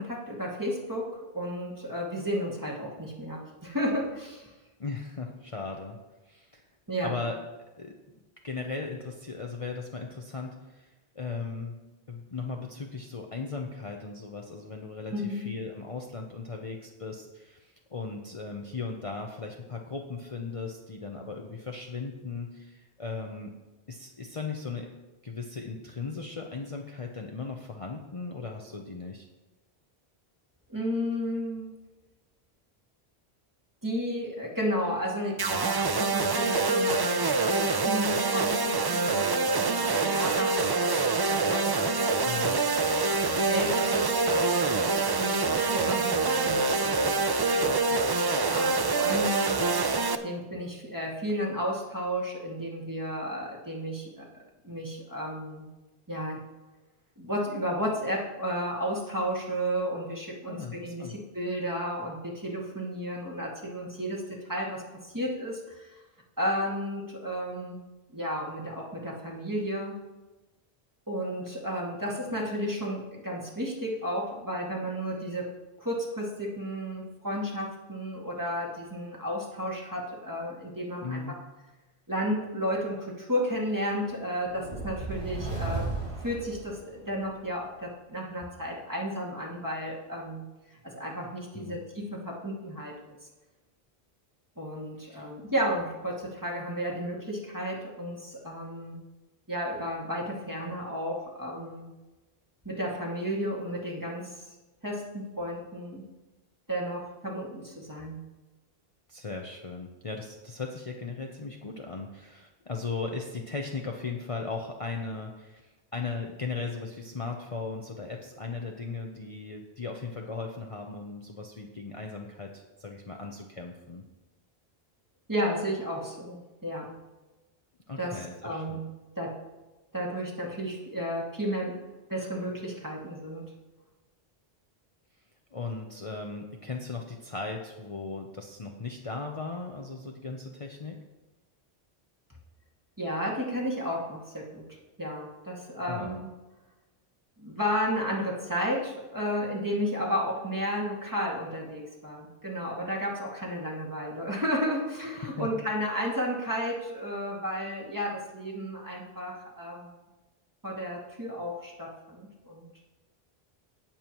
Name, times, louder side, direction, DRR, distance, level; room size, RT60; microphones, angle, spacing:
voice 1, 0.0-4.5 6.9-7.3 15.1-15.5 30.7-31.8 33.8-39.2 39.6-42.3 43.4-48.1 48.5-49.6 50.1-54.3 54.6-55.7 56.1-56.4 57.2-66.0 66.4-67.8 68.1-70.0 71.1-75.5 75.8-81.4 82.1-85.9 86.2-90.5 90.8-93.2 94.6-99.0 99.5-101.9 102.6-104.4 104.8-106.0 106.7-108.2 125.3-127.0 128.0-128.9 129.2-129.4 129.9-131.8 132.1-133.5 143.0-144.7 145.0-146.3 147.4-160.0 160.6-162.7, equal, 20° right, -3 dB, 2.1 m, -33 dB
voice 2, 4.8-6.0 6.2-6.6 7.0-7.4 7.8-8.0 8.4-11.7 12.1-23.6 23.9-24.9 25.2-29.3 42.2-42.7 60.4-61.1 81.0-81.4 91.5-91.8 95.1-95.3 109.1-124.0 127.9-128.8 135.5-141.0 145.8-146.2 155.2-155.5, left 4 dB, 35° left, 1 dB, 0.8 m, -37 dB
sound 1, 35.4-50.2, right 3 dB, 35° right, 0.4 m, -26 dB
sound 2, 84.5-87.3, right 3 dB, 60° right, 3.8 m, -34 dB
17.5 x 7.2 x 3.0 m, 1.1 s
omnidirectional pair, 1.0 m